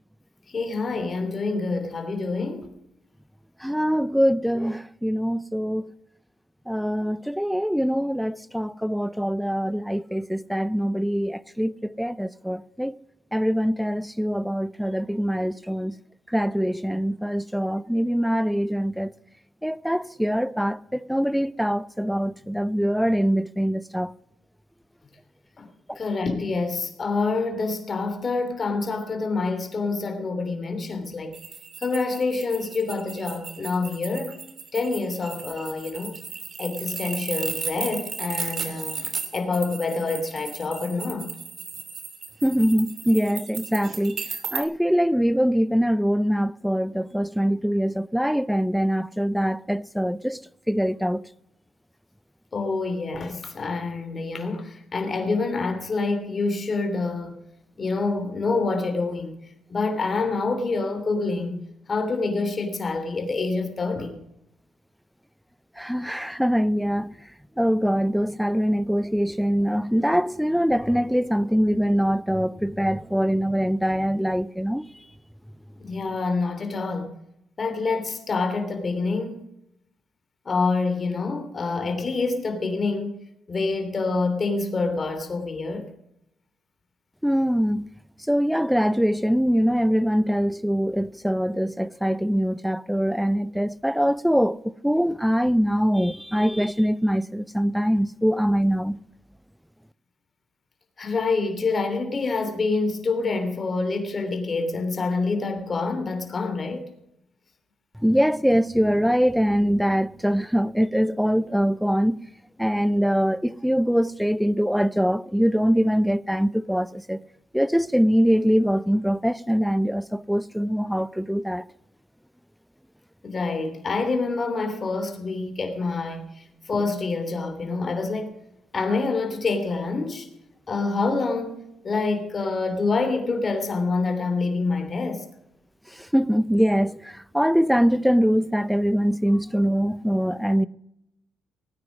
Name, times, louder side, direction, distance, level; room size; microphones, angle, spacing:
voice 1, 0.5-2.7 25.6-25.7 26.0-31.4 31.8-34.4 34.7-36.2 36.6-39.0 39.3-41.3 52.5-57.4 57.8-59.4 59.7-61.6 61.9-64.2 75.8-77.1 77.6-79.4 80.4-83.2 83.5-85.9 101.0-106.8 123.2-126.3 126.7-128.3 128.7-130.3 130.7-131.6 131.8-135.2, left 3 dB, 40° left, 3.0 m, -26 dB
voice 2, 3.6-5.9 6.7-13.0 13.3-16.0 16.3-19.1 19.6-24.1 25.9-26.0 42.4-44.3 44.5-50.4 50.7-51.3 65.8-67.1 67.6-74.9 87.2-87.9 88.3-99.0 108.0-112.2 112.6-117.2 117.5-121.7 135.9-140.7, equal, ahead, 0.5 m, -23 dB
sound 1, 31.3-44.6, right 5 dB, 45° right, 2.7 m, -35 dB
18.0 x 9.4 x 6.0 m
cardioid pair, 90°, 0 cm